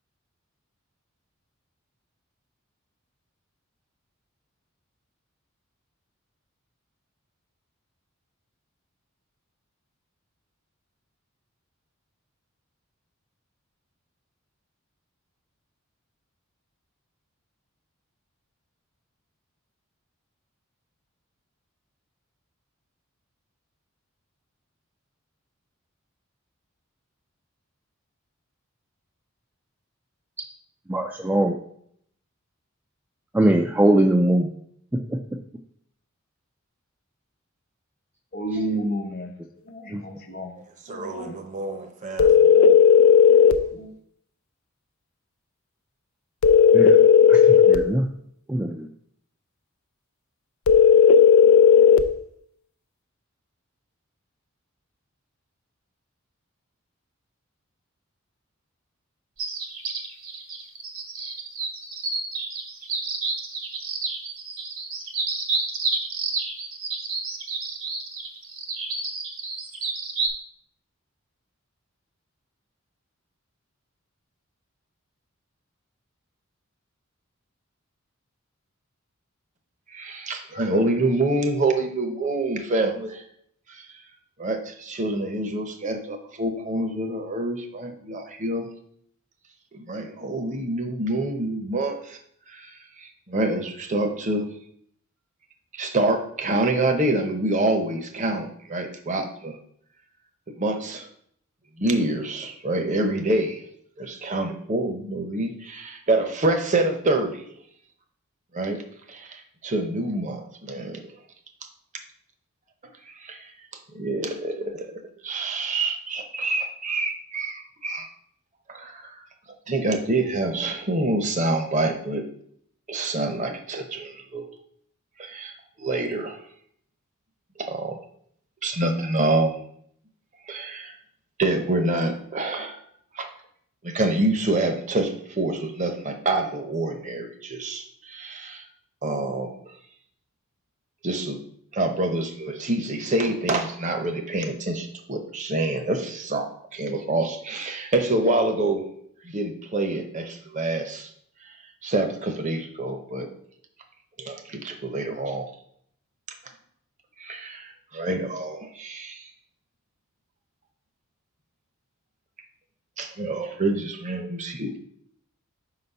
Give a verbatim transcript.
Shabbat shalom. I mean, holy new moon. Holy new moon, man. Shabbat shalom. It's the early new moon, fam. Yeah, I can't hear enough. What did I do? Right, holy new moon, holy new moon, family. Right, children of Israel scattered out the four corners of the earth. Right, we are here. Right, holy new moon month. Right, as we start to start counting our days. I mean, we always count, right, throughout the, the months, years, right, every day. There's counting forward. You know, we got a fresh set of thirty, right, to a new month, man. Yeah. I think I did have a little sound bite, but it sounded like I can touch on it a little later. Um, it's nothing um, that we're not like kind of used to having touched before, so it's nothing like out of the ordinary. Just um, just how brothers teach, they say things, not really paying attention to what they're saying. That's just something I came across actually a while ago. Didn't play it actually last Sabbath a couple of days ago, but I'll get to it later on. All right. Um, you know, religious man, let me see.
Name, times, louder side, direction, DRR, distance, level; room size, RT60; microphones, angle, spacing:
voice 1, 30.9-31.6 33.3-34.5 35.1-35.2 39.9-40.0 46.7-47.0 47.3-48.1 48.5-48.9, right 1 dB, 10° right, 2 dB, 0.3 m, -21 dB
voice 2, 38.3-39.3 39.7-40.5 40.9-41.4 42.4-42.7 43.7-43.9, right 1 dB, 45° left, 3 dB, 0.9 m, -31 dB
voice 3, 40.9-42.3 79.9-83.2 83.7-83.9 84.4-88.7 89.7-92.2 92.5-94.5 95.7-99.6 100.6-101.1 101.8-103.6 104.0-107.5 108.5-108.8 109.1-111.0 113.1-113.5 113.9-114.9 115.2-118.1 118.7-119.2 119.7-122.2 122.9-124.5 125.2-126.4 127.6-128.0 128.6-129.6 130.5-130.9 131.4-132.8 133.1-133.3 133.8-138.6 139.0-139.5 141.0-141.4 141.7-148.8 149.2-151.1 151.8-153.3 154.2-155.5 157.2-159.3 163.0-164.8, right 2 dB, 35° right, 5 dB, 0.8 m, -26 dB
sound 1, 42.2-43.6 46.4-47.8 50.7-52.1, left 8 dB, 70° left, 0.4 m, -14 dB
sound 2, 59.4-70.3, right 4 dB, 75° right, 1.3 m, -29 dB
5.2 x 4.0 x 5.4 m, 0.66 s
head